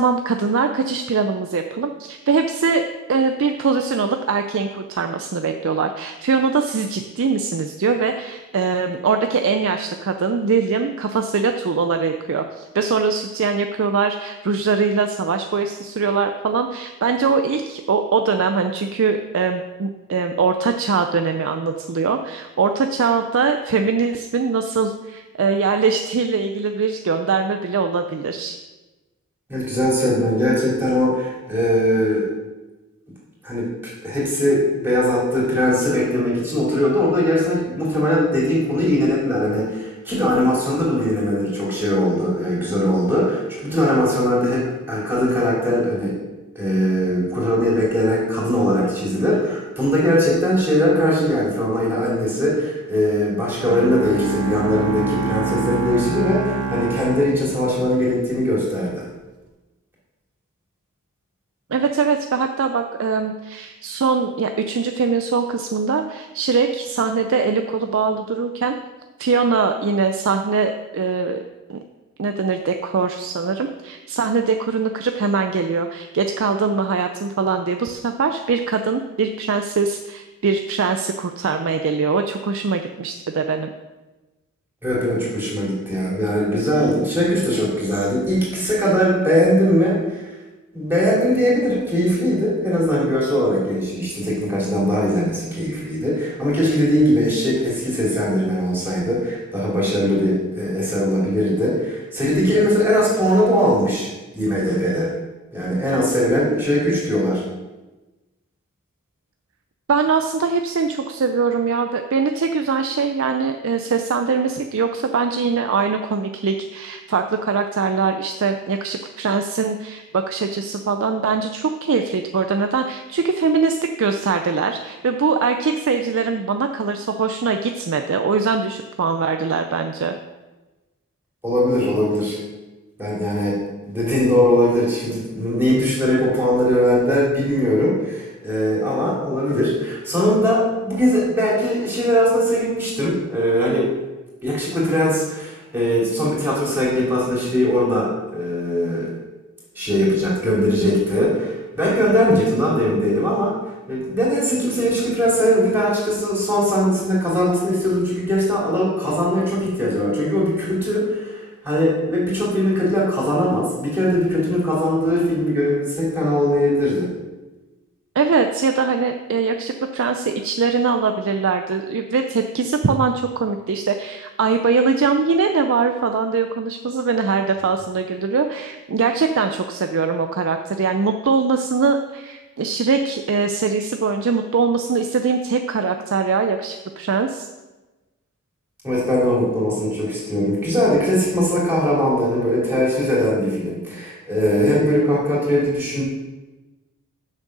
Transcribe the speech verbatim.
Tamam, kadınlar kaçış planımızı yapalım ve hepsi e, bir pozisyon alıp erkeğin kurtarmasını bekliyorlar. Fiona da siz ciddi misiniz diyor ve e, oradaki en yaşlı kadın Lilian kafasıyla tuğlaları yakıyor. Ve sonra sütyen yakıyorlar, rujlarıyla savaş boyası sürüyorlar falan. Bence o ilk o, o dönem hani çünkü e, e, Orta Çağ dönemi anlatılıyor. Orta Çağ'da feminizmin nasıl e, yerleştiğiyle ilgili bir gönderme bile olabilir. Evet, güzel söyledin. Gerçekten o eee, hani hepsi beyaz atlı prensi beklemek için oturuyordu. Orada gerçekten muhtemelen dediğin konuyu iğnelediler. Hani ki de animasyonda bunu iğnelemeleri çok şey oldu, e, güzel oldu. Çünkü bütün animasyonlarda hep yani kadın karakter hani eee kurtarılmayı bekleyen kadın olarak çizilir. Bunda gerçekten şeyler karşı geldi. Fiona ile annesi eee başkalarıyla değiştirdi. Yanlarındaki prensesleri değiştirdi ve hani kendileri için savaşmaları gerektiğini gösterdi. Evet evet ve hatta bak em, son ya üçüncü filmin son kısmında Shrek sahnede eli kolu bağlı dururken Fiona yine sahne e, ne denir dekor sanırım. Sahne dekorunu kırıp hemen geliyor. Geç kaldın mı hayatım falan diye. Bu sefer bir kadın, bir prenses, bir prensi kurtarmaya geliyor. O çok hoşuma gitmişti de benim. Evet, benim çok hoşuma gitti ya. Yani güzel. Shrek üç de çok güzeldi. İlk ikisi kadar beğendim mi? Beğendim diyebilirim. Keyifliydi. En azından görsel olarak geniş, işte teknik açıdan daha izlemesi keyifliydi. Ama keşke dediğin gibi eşek eski seslendirmen olsaydı daha başarılı bir e, eser olabilirdi. Serideki mesela en az puanı bu almış IMDb'de. Yani en az sevilen Shrek üç diyorlar. Ben aslında hepsini çok seviyorum ya. Be- Beni tek üzen şey yani e, seslendirmesiydi. Yoksa bence yine aynı komiklik, farklı karakterler, işte yakışıklı prensin bakış açısı falan bence çok keyifliydi bu arada. Neden? Çünkü feministik gösterdiler ve bu erkek seyircilerin bana kalırsa hoşuna gitmedi. O yüzden düşük puan verdiler bence. Olabilir, olabilir. Ben yani dediğin doğru olabilir. Şimdi neyi düşünerek o puanları verdiler bilmiyorum. Ee, ama olabilir. Sonunda bu kez belki şeyler aslında sevinmiştim. Ee, hani yakışıklı prens e, son bir tiyatro sergileyip aslında şeyi orada e, şey yapacak, gönderecekti. Ben göndermeyecektim, daha da emin değilim ama e, nedense kimse yakışıklı prens sevmedi. Ben açıkçası son sahnesinde kazanmasını istiyordum çünkü gerçekten adam kazanmaya çok ihtiyacı var. Çünkü o bir kötü. Hani ve birçok filmin kötüler kazanamaz. Bir kere de bir kötünün kazandığı filmi görebilsek fena olmayabilirdi. Evet ya da hani e, yakışıklı prensi içlerine alabilirlerdi ve tepkisi falan çok komikti işte ay bayılacağım yine ne var falan diye konuşması beni her defasında güldürüyor. Gerçekten çok seviyorum o karakteri yani mutlu olmasını Shrek e, serisi boyunca mutlu olmasını istediğim tek karakter ya yakışıklı prens. Evet, ben de onun mutlamasını çok istiyorum. Güzel de klasik masal kahramanlarını böyle ters yüz eden bir film. Ee, hem böyle kahkaha türevi düşün,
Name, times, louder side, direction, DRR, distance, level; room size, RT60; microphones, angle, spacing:
voice 1, 0.0-2.8 3.1-28.6 61.7-68.7 69.2-71.4 71.7-71.8 72.2-83.7 109.9-130.1 168.2-187.5, right 5 dB, 60° right, 6 dB, 0.5 m, -21 dB
voice 2, 29.5-32.3 33.4-46.1 46.5-59.0 84.8-90.2 90.7-105.1 105.5-107.4 131.4-132.4 133.0-133.5 133.8-143.9 144.4-149.1 149.7-153.5 153.9-167.1 188.8-196.0, equal, 10° right, -6 dB, 3.2 m, -20 dB
Bowed string instrument, 53.6-58.0, right 5 dB, 85° right, 1.0 m, -26 dB
7.3 x 6.6 x 6.1 m, 1.1 s
head